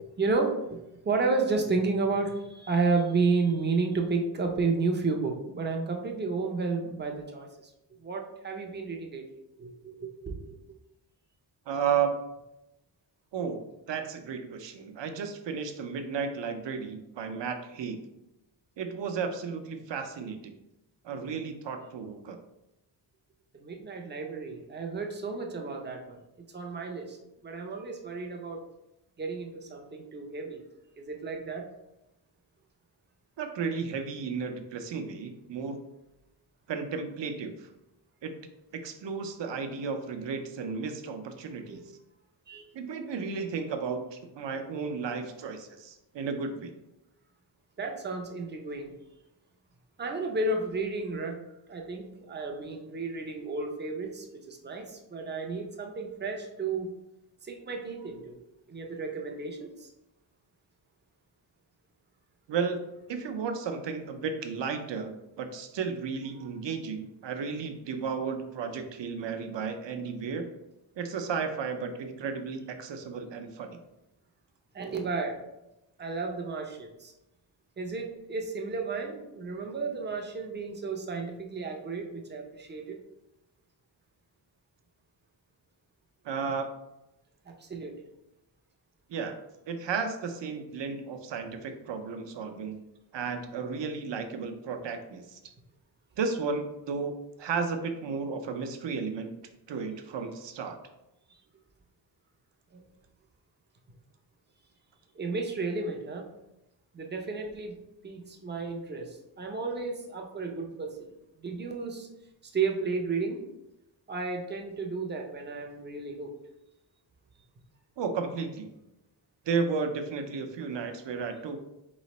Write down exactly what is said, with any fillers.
You know, what I was just thinking about? I have been meaning to pick up a new few book, but I'm completely overwhelmed by the choices. What have you been reading lately? Uh, oh, that's a great question. I just finished The Midnight Library by Matt Haig. It was absolutely fascinating, a really thought provoker. The Midnight Library. I have heard so much about that one. It's on my list, but I'm always worried about getting into something too heavy. Is it like that? Not really heavy in a depressing way, more contemplative. It explores the idea of regrets and missed opportunities. It made me really think about my own life choices in a good way. That sounds intriguing. I'm in a bit of reading rut. I think I have been rereading old favorites, which is nice, but I need something fresh to sink my teeth into. Any other recommendations? Well, if you want something a bit lighter but still really engaging, I really devoured Project Hail Mary by Andy Weir. It's a sci fi but incredibly accessible and funny. Andy Weir. I love The Martians. Is it a similar vibe? Remember The Martian being so scientifically accurate, which I appreciated? Uh, Absolutely. yeah, it has the same blend of scientific problem solving and a really likable protagonist. This one, though, has a bit more of a mystery element to it from the start. A mystery element, huh? That definitely piques my interest. I'm always up for a good puzzle. Did you s- stay up late reading? I tend to do that when I'm really hooked. Oh, completely. There were definitely a few nights where I took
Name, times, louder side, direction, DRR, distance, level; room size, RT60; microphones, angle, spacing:
voice 1, 0.2-7.5 8.0-9.2 9.6-10.6 23.6-26.2 26.5-27.2 27.4-28.6 29.2-30.6 31.0-31.7 41.7-41.9 42.5-42.7 47.8-48.9 50.0-51.4 51.7-56.9 57.4-58.4 58.7-59.9 66.4-66.5 74.7-75.4 76.0-77.1 77.8-83.0 87.5-87.9 102.7-102.8 105.2-106.3 106.9-107.8 108.0-111.1 111.4-112.1 112.5-113.4 114.1-116.3, right 4 dB, 25° right, 2 dB, 0.5 m, -32 dB
voice 2, 11.7-12.2 13.3-18.0 18.8-20.5 21.0-22.4 33.4-35.8 36.7-37.7 38.2-38.3 38.8-41.8 42.7-46.7 62.5-70.4 71.0-73.8 86.2-86.7 89.1-89.4 89.7-92.8 93.1-95.4 96.2-99.3 99.7-100.8 118.0-118.7 119.5-121.6, right 5 dB, 65° right, 7 dB, 0.7 m, -33 dB
4.0 x 3.1 x 4.1 m, 0.92 s
wide cardioid pair, 180°, 46 cm